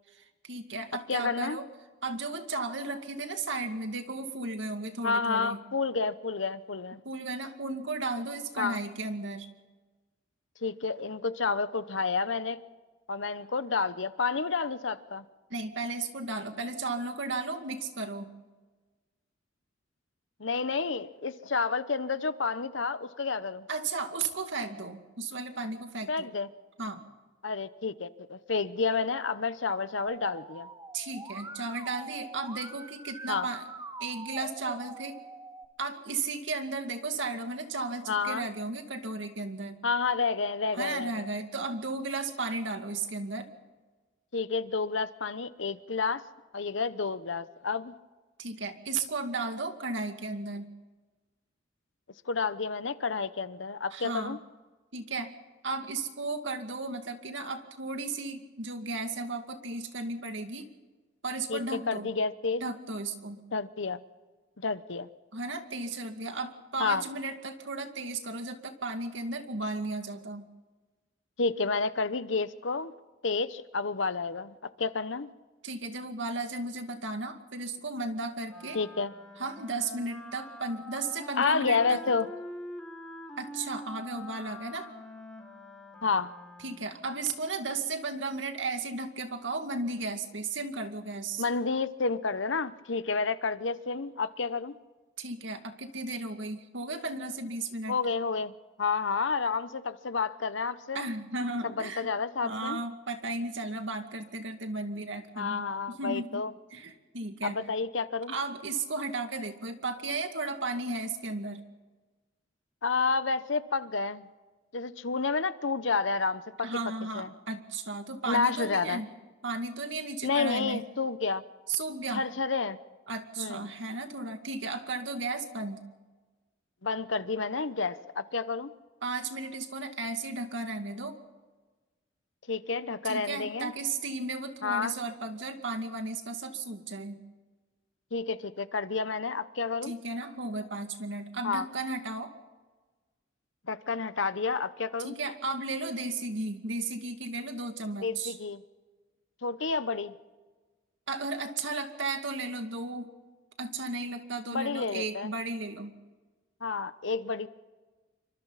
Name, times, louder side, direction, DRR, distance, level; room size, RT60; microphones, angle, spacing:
voice 1, 0.4-1.7 2.0-5.6 7.0-9.5 15.5-18.3 23.7-26.3 26.8-27.0 30.9-33.7 34.0-35.2 35.8-39.8 40.7-43.5 48.4-50.7 53.9-54.4 54.9-55.3 55.6-60.7 61.2-62.1 62.6-63.4 65.3-70.5 75.6-78.8 79.4-82.0 83.4-84.9 86.6-91.4 95.2-98.0 100.9-102.1 102.4-106.4 106.7-107.6 108.3-111.6 116.6-119.1 119.4-120.8 121.7-122.2 123.1-125.8 129.0-131.2 133.0-137.2 139.8-142.3 145.0-148.4 151.1-153.1 153.6-155.9, right 3 dB, 70° right, 6 dB, 2.3 m, -35 dB
voice 2, 1.1-1.6 5.0-7.0 8.6-8.8 10.6-12.6 13.1-15.2 20.4-23.7 26.1-26.5 27.4-30.7 33.3-33.5 38.1-38.4 39.8-41.3 44.3-46.2 46.5-47.9 52.3-54.4 61.5-61.6 61.9-62.6 63.5-64.0 64.6-65.1 66.8-67.0 71.4-72.9 73.2-75.3 78.7-79.1 81.3-82.3 86.0-86.3 91.4-94.8 97.9-98.5 98.8-101.1 101.6-102.8 105.4-106.5 107.4-108.3 112.8-114.3 114.7-116.7 117.1-117.3 118.3-119.0 120.2-121.4 122.1-122.8 123.4-123.6 126.8-128.7 132.5-133.7 134.6-134.9 138.1-139.9 141.4-141.7 143.7-145.1 148.0-148.6 149.4-150.1 154.5-155.3 156.6-157.5, left 4 dB, 75° left, 14 dB, 0.9 m, -30 dB
Musical instrument, 30.1-35.6, right 3 dB, 20° right, 1.5 m, -44 dB
Wind instrument woodwind instrument, 78.4-87.0, left 1 dB, 5° left, 3.8 m, -45 dB
28.0 x 25.0 x 4.2 m, 1.3 s
head